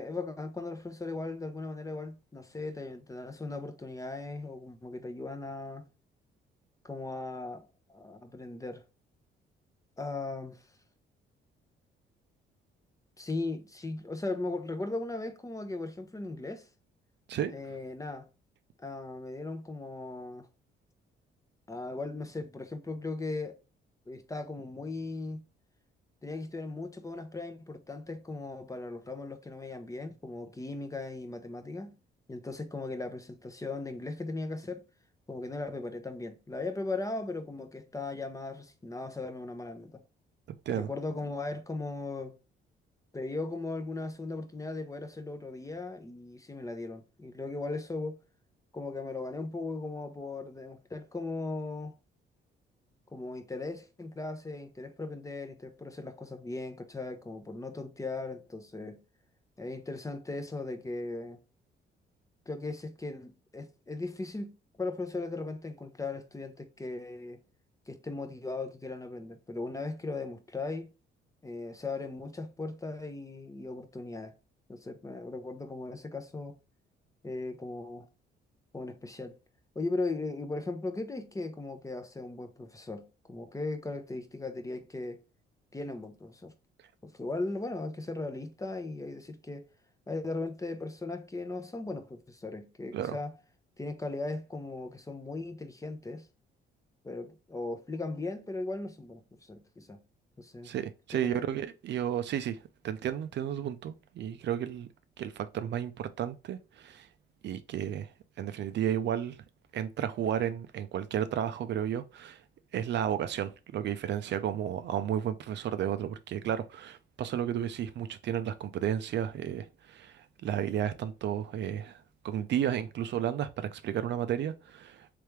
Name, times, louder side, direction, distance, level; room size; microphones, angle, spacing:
voice 1, 0.0-5.8 6.8-7.6 7.9-8.8 10.0-10.6 13.2-16.7 17.5-18.3 18.8-20.5 21.7-23.6 24.1-25.4 26.2-31.9 32.3-34.8 35.3-40.0 40.7-42.4 43.1-48.2 48.7-51.9 53.1-59.0 59.6-61.4 62.5-64.5 64.8-67.4 67.9-70.9 71.4-74.4 74.7-76.6 77.2-78.1 78.7-79.4 79.7-85.2 85.7-86.5 87.0-89.6 90.1-93.4 93.8-96.3 97.0-100.0 100.4-100.7 101.1-101.5, left 2 dB, 15° left, 0.7 m, -38 dB
voice 2, 40.5-40.9 92.9-93.2 100.6-102.6 102.8-104.9 105.2-107.1 107.4-108.1 108.4-109.4 109.7-112.4 112.7-125.1, right 10 dB, 60° right, 0.4 m, -33 dB
3.4 x 3.3 x 3.1 m
cardioid pair, 90°, 20 cm